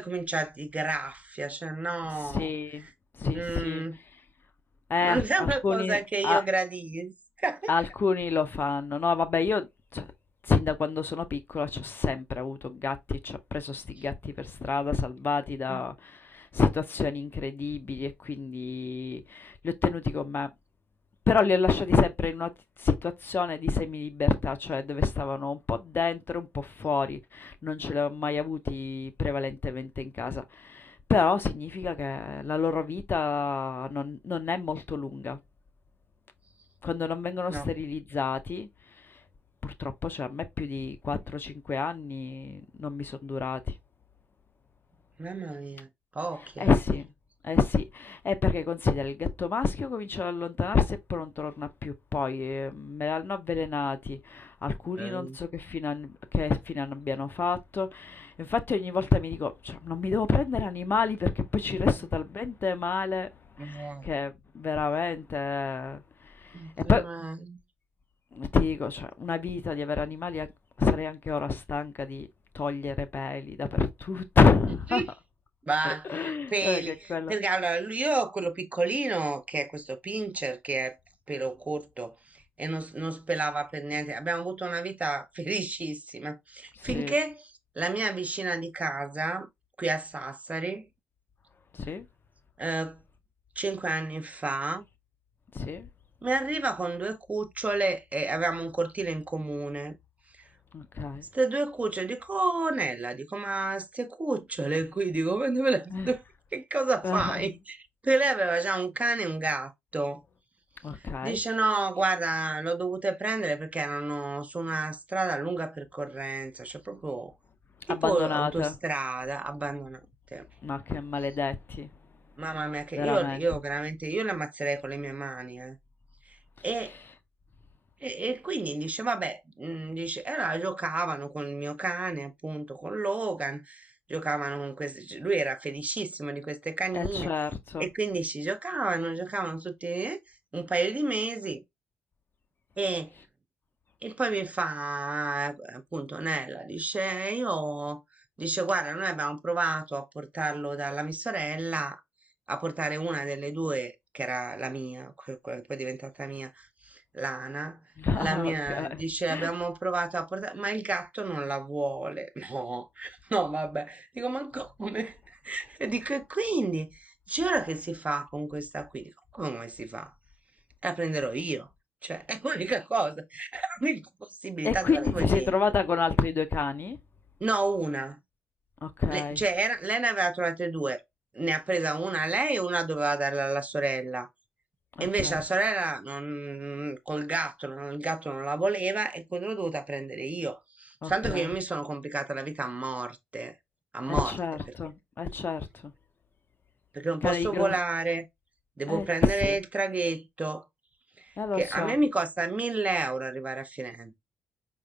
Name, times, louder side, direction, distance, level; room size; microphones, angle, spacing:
voice 1, 0.0-2.5 3.3-4.0 5.0-7.1 7.4-7.7 15.7-15.8 37.5-37.7 45.2-45.9 46.1-46.7 55.0-55.4 63.6-64.1 66.5-67.6 74.9-75.1 75.7-76.9 77.3-81.0 81.3-89.5 89.8-90.9 92.6-93.0 93.6-94.8 96.2-99.9 101.3-106.2 106.5-110.2 110.9-117.3 117.9-120.0 120.3-120.5 122.4-125.8 126.6-126.9 128.0-137.3 137.8-140.2 140.5-141.6 142.8-143.1 144.0-148.0 148.4-152.0 152.5-157.8 158.2-170.1 170.8-171.7 172.0-174.1 174.4-175.5 177.4-178.2 179.1-181.0 181.3-184.3 185.0-193.5 193.9-194.4 196.9-198.3 198.8-200.6 201.2-204.2, right 3 dB, 25° right, 0.6 m, -31 dB
voice 2, 2.3-2.9 3.2-3.8 4.9-6.4 7.7-10.1 10.4-20.5 21.3-22.5 22.8-35.4 36.8-38.7 39.1-39.2 39.6-43.7 46.6-47.1 47.4-63.3 63.6-66.0 66.2-66.6 66.9-67.1 68.3-70.5 70.8-72.3 72.5-75.0 75.8-77.3 86.8-87.1 91.7-92.1 95.5-95.9 100.7-101.3 105.9-106.1 107.0-107.5 110.8-111.4 117.9-118.8 120.6-121.9 123.0-123.4 136.9-137.9 158.0-159.0 159.3-159.5 174.6-177.0 178.8-179.4 185.0-185.4 191.0-191.5 194.1-195.9 197.2-197.8 198.9-199.6 201.4-202.0, left 5 dB, 35° left, 0.5 m, -29 dB
4.8 x 3.7 x 2.2 m
figure-of-eight pair, 45°, 6 cm